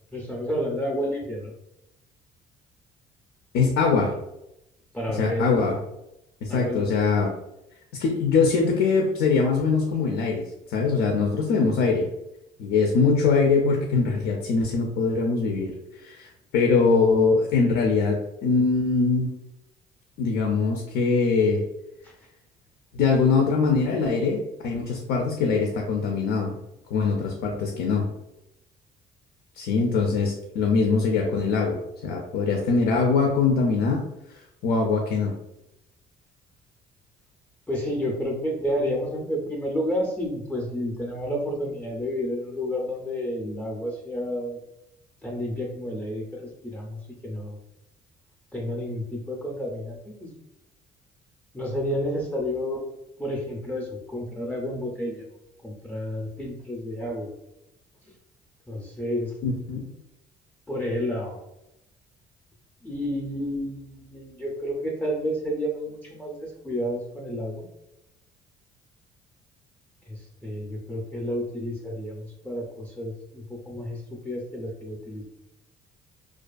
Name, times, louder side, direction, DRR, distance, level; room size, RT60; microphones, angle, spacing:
voice 1, 0.1-1.5 4.9-5.5 6.5-7.0 22.0-22.1 37.7-44.6 45.2-47.6 48.5-50.3 51.5-52.8 53.2-55.3 55.6-57.3 58.7-59.3 60.7-61.4 62.8-67.6 70.1-75.3, equal, 10° left, -2 dB, 0.5 m, -30 dB
voice 2, 3.5-4.1 5.1-5.8 6.4-7.3 8.0-12.1 12.6-19.3 20.2-21.6 22.9-26.5 26.9-28.1 29.6-34.0 34.6-35.3 59.4-59.9, left 4 dB, 80° left, 2 dB, 0.4 m, -22 dB
2.5 x 2.3 x 2.3 m, 0.86 s
cardioid pair, 110°, 17 cm